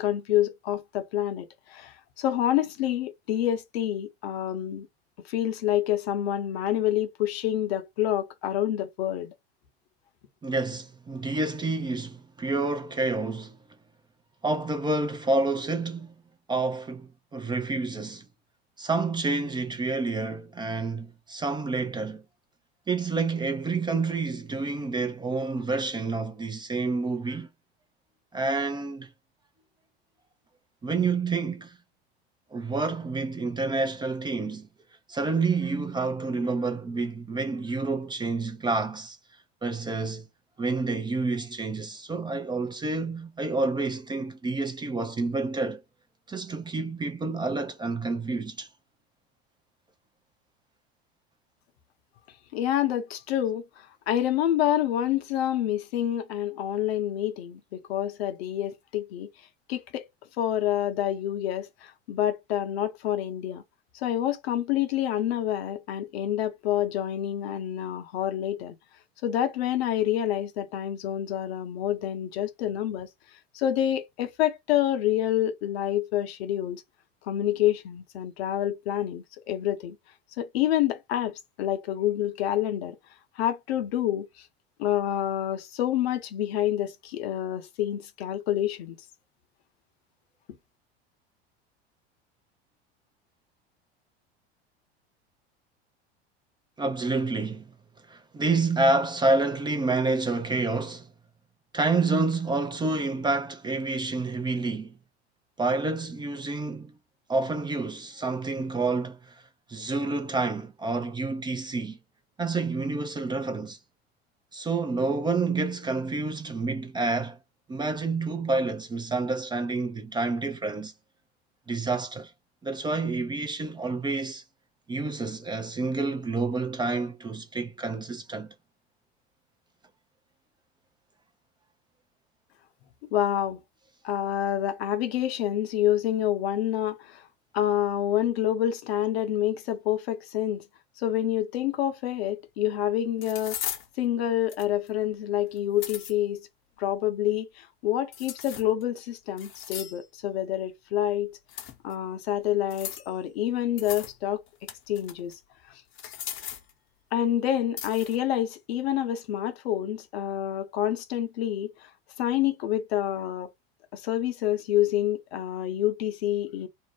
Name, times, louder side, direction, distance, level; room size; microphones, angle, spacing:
voice 1, 0.0-4.9 5.3-9.3 52.5-59.3 59.7-60.0 60.4-63.6 63.9-68.8 69.2-73.1 73.5-76.8 77.2-80.0 80.4-83.0 83.4-84.5 84.8-89.0 133.1-133.6 134.0-137.3 137.5-140.6 141.0-143.6 144.0-146.5 146.8-151.4 151.8-154.4 154.9-155.3 155.7-155.8 157.1-161.9 162.2-163.5 163.9-166.7, left 12 dB, 70° left, 0.8 m, -27 dB
voice 2, 10.4-13.6 14.4-16.1 16.5-18.3 18.8-22.2 22.9-27.5 28.3-29.1 30.8-31.8 32.5-34.7 35.1-39.2 39.6-40.3 40.6-45.8 46.3-48.7 96.8-97.7 98.1-101.1 101.7-104.9 105.6-106.9 107.3-109.4 109.7-112.0 112.4-113.8 114.5-117.4 117.7-120.9 121.7-122.3 122.6-124.4 124.9-128.5, right 3 dB, 15° right, 0.5 m, -28 dB
sound 1, 142.3-142.4 143.2-143.9 144.5-144.9 145.6-146.1 148.1-148.8 149.4-150.0 151.5-151.9 152.7-153.1 153.8-154.2 154.5-155.3 155.9-156.7 157.8-158.2, left 10 dB, 40° left, 0.7 m, -37 dB
2.6 x 2.1 x 3.4 m
hypercardioid pair, 85°, 32 cm